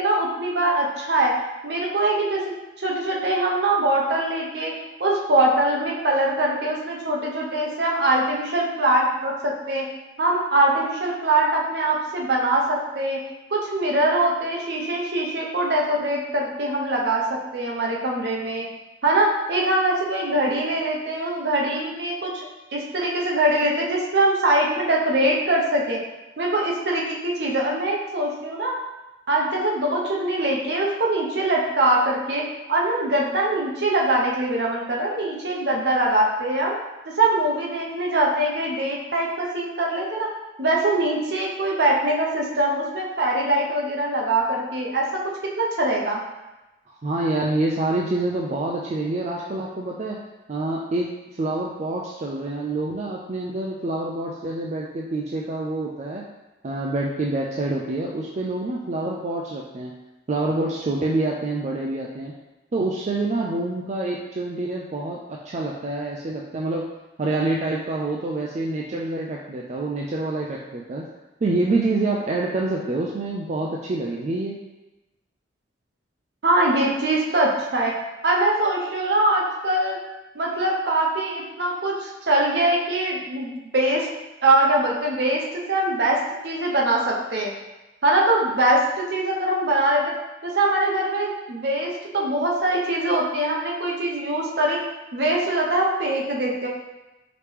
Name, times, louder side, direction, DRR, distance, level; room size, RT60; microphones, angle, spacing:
voice 1, 0.0-1.3 1.6-4.7 5.0-9.9 10.2-13.2 13.5-17.2 17.5-18.7 19.0-22.5 22.7-26.0 26.4-28.7 29.3-36.7 37.2-40.3 40.6-45.2 45.6-46.2 76.4-77.9 78.2-80.0 80.3-84.1 84.4-86.2 86.4-87.5 88.0-90.0 90.4-94.8 95.1-96.7, right 1 dB, 65° right, -2 dB, 0.8 m, -22 dB
voice 2, 46.9-50.2 50.5-56.2 56.6-59.9 60.3-62.3 62.7-66.8 67.2-71.1 71.4-74.6, right 2 dB, 40° right, -2 dB, 0.3 m, -26 dB
5.0 x 3.0 x 3.2 m, 1.0 s
head